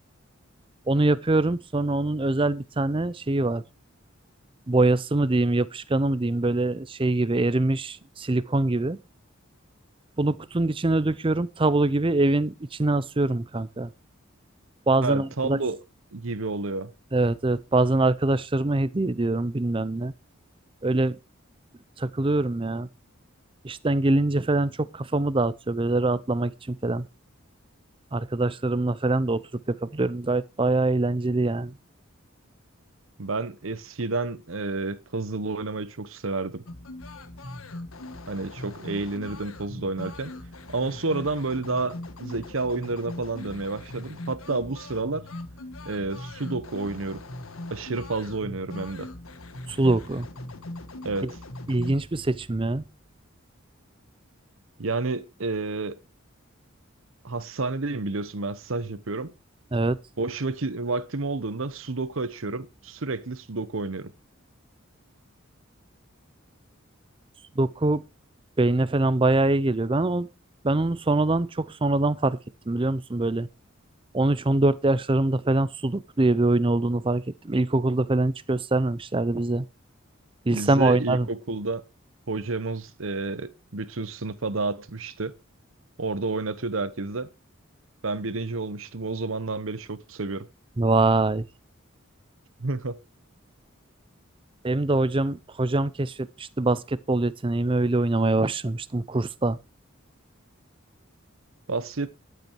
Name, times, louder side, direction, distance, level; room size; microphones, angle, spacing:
voice 1, 0.9-3.6 4.7-9.0 10.2-13.9 14.9-15.6 17.1-20.1 20.8-21.2 22.0-22.9 23.6-27.0 28.1-29.4 29.8-31.7 49.7-50.3 51.7-52.8 59.7-60.0 67.6-68.0 68.6-70.3 70.6-72.4 72.7-73.5 74.1-79.6 80.5-81.3 90.8-91.5 94.6-99.6, right 2 dB, 25° right, 0.6 m, -24 dB
voice 2, 15.0-15.8 16.1-16.9 33.2-36.6 38.3-40.3 40.7-45.2 45.8-47.2 47.7-49.1 51.0-51.4 54.8-56.0 57.2-59.3 60.2-64.1 80.5-81.8 82.3-85.3 86.0-87.3 88.0-90.5 92.6-93.0 101.7-102.1, right 3 dB, 70° right, 1.0 m, -30 dB
sound 1, 36.7-52.0, left 1 dB, 85° left, 1.4 m, -40 dB
12.0 x 8.0 x 4.6 m
head